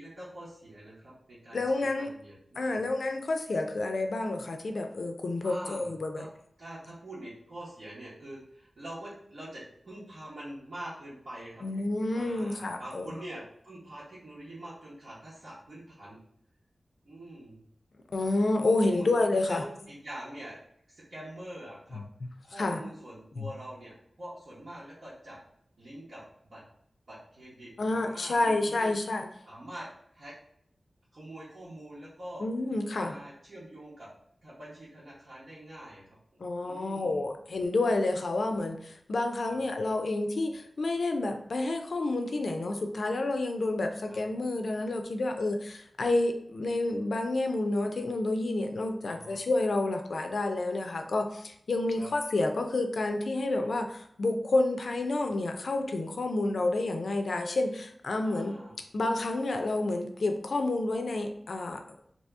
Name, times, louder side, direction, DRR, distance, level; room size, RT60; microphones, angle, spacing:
voice 1, 0.0-2.8 5.4-5.9 6.1-6.3 6.6-11.8 12.1-16.2 17.0-17.6 18.8-19.1 19.5-20.6 20.9-22.0 22.4-23.9 24.2-25.4 25.8-26.6 27.1-28.9 29.4-29.9 30.1-30.3 31.1-32.4 33.0-34.1 34.4-36.0 36.6-37.2 39.5-39.6 44.0-44.2 49.0-49.4 51.9-52.1 58.2-58.8, right 1 dB, 80° right, -10 dB, 1.1 m, -45 dB
voice 2, 1.5-2.1 2.6-6.3 11.6-13.2 18.1-19.6 21.9-22.0 22.6-22.8 23.4-23.5 27.8-29.3 32.4-33.2 36.4-58.5 58.9-61.8, left 2 dB, 80° left, 5 dB, 0.4 m, -29 dB
2.7 x 2.7 x 3.4 m, 0.69 s
wide cardioid pair, 95°, 0 cm